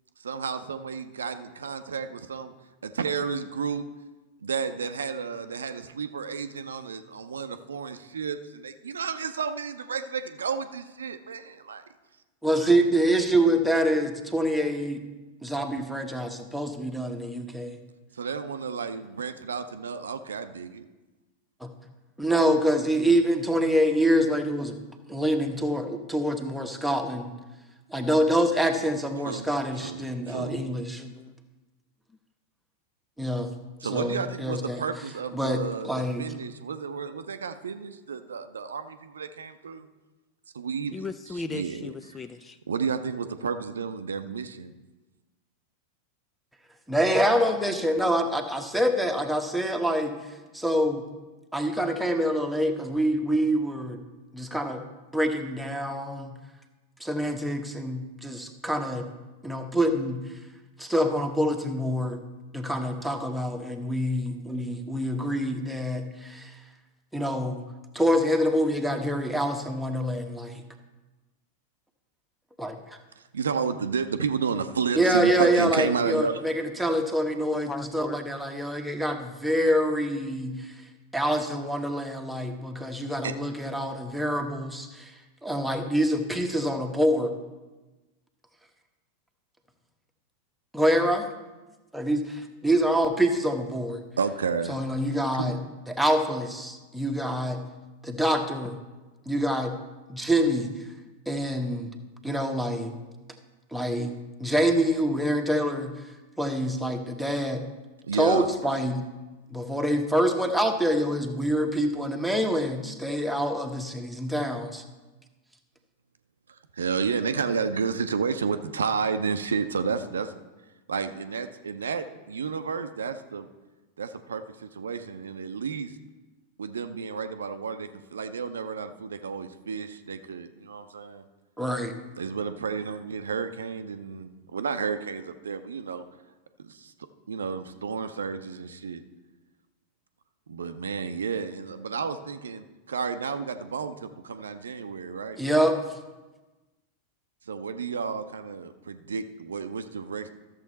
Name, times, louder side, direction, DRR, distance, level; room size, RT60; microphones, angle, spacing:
voice 1, 0.2-2.5 2.8-3.8 4.4-11.8 18.1-20.8 29.2-29.5 29.8-30.7 33.8-39.9 40.5-41.9 42.7-44.7 73.2-76.4 83.2-83.3 94.2-94.8 95.3-95.5 108.0-108.5 116.5-120.3 120.9-123.5 124.0-126.0 126.6-131.2 132.2-136.0 136.6-136.9 137.3-139.0 140.5-145.4 147.5-150.3, right 6 dB, 70° right, 10 dB, 0.6 m, -31 dB
voice 2, 12.4-15.0 15.4-17.8 21.6-21.7 22.2-24.8 25.1-27.3 27.9-31.0 33.2-33.5 33.9-34.8 35.3-36.2 46.9-50.3 50.5-51.0 51.5-54.0 54.3-54.8 55.1-56.4 57.0-59.1 59.4-60.2 60.8-62.2 62.5-66.5 67.1-67.6 67.9-70.6 72.6-72.8 75.0-80.7 81.1-85.1 85.4-87.3 90.7-91.3 91.9-94.0 94.7-97.7 98.0-98.8 99.3-99.8 100.1-100.7 101.3-101.9 102.2-102.9 103.7-104.1 104.4-105.9 106.4-107.7 108.1-109.0 109.5-114.8 131.6-131.9 145.4-145.8, equal, ahead, 3 dB, 1.1 m, -26 dB
voice 3, 31.0-31.4 40.9-42.6 77.7-78.2, left 4 dB, 15° left, 11 dB, 0.4 m, -37 dB
13.5 x 7.2 x 4.1 m, 1.2 s
figure-of-eight pair, 90°, 0 cm